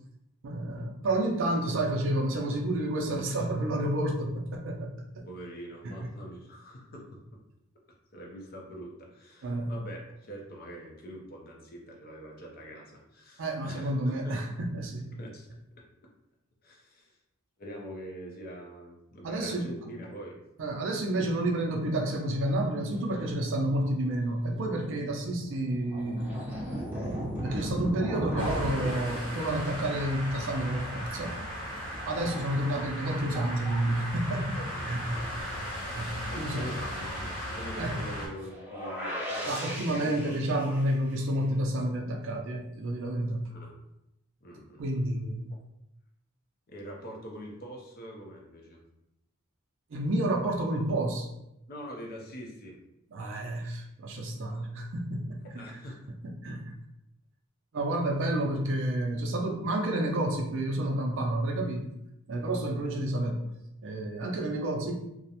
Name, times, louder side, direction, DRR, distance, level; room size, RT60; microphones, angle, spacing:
voice 1, 0.4-4.9 5.2-5.3 5.8-6.0 9.4-9.7 13.4-15.1 19.2-19.7 20.6-26.3 26.9-31.4 32.0-36.7 37.8-38.0 39.5-43.5 44.8-45.5 49.9-51.3 53.1-55.6 56.2-56.7 57.7-61.9 62.3-63.4 63.8-64.9, right 1 dB, 60° right, 2 dB, 0.4 m, -30 dB
voice 2, 5.2-7.4 8.1-14.4 15.2-15.5 16.6-17.2 17.6-20.4 36.3-40.4 41.2-41.3 43.5-43.7 44.4-45.2 46.7-48.8 51.7-52.8 55.6-56.0 58.0-58.2, equal, 45° left, -1 dB, 0.5 m, -44 dB
sound 1, 22.3-23.6 24.1-24.2 24.4-35.8 36.2-36.3 36.5-41.4, equal, 10° right, 0.6 m, -39 dB
sound 2, 28.4-38.3, equal, 85° left, 1.1 m, -37 dB
2.4 x 2.0 x 2.8 m, 0.85 s
head